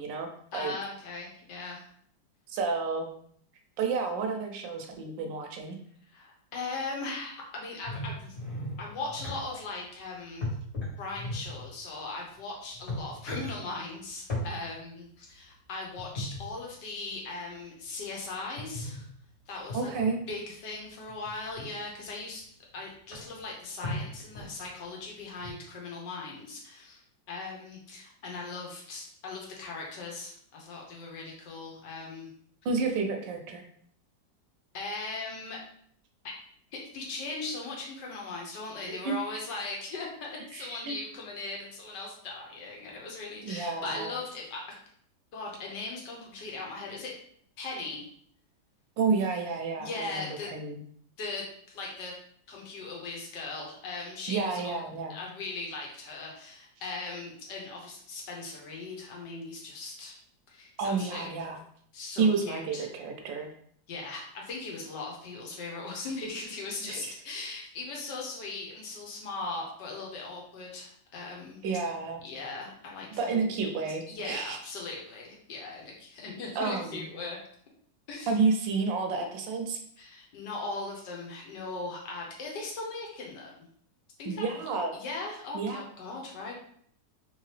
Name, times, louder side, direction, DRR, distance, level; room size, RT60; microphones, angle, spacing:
voice 1, 0.0-0.7 2.5-3.1 3.8-5.8 19.7-20.2 32.6-33.6 39.0-39.1 40.5-40.9 43.4-44.1 49.0-50.8 54.3-55.1 60.8-61.6 62.2-63.5 66.8-67.1 71.6-72.2 73.2-74.6 76.5-77.0 78.3-79.8 84.2-84.9 85.5-85.8, right 4 dB, 80° right, 4 dB, 1.3 m, -30 dB
voice 2, 0.5-1.9 6.1-8.4 8.8-10.5 11.0-19.1 19.5-19.9 20.3-22.4 22.7-27.0 27.3-32.3 34.7-35.6 36.7-44.6 45.3-47.1 47.6-48.0 49.8-50.5 51.2-52.1 52.5-54.6 55.1-60.2 60.5-61.4 61.9-62.9 63.9-71.6 72.2-73.7 74.1-77.4 78.1-78.3 80.0-83.7 84.2-84.5 84.9-86.5, left 3 dB, 70° left, -1 dB, 1.5 m, -39 dB
sound 1, 7.8-9.4 10.4-11.7 12.4-12.5 12.7-13.5 14.3-14.5 16.0-16.4 18.6-19.0 19.7-20.1 21.1-21.6 22.4-22.5 22.8-22.9 23.1-23.4 23.8-24.7 25.4-25.5, left 1 dB, 40° left, 1.6 m, -36 dB
3.7 x 3.0 x 3.2 m, 0.63 s
omnidirectional pair, 2.0 m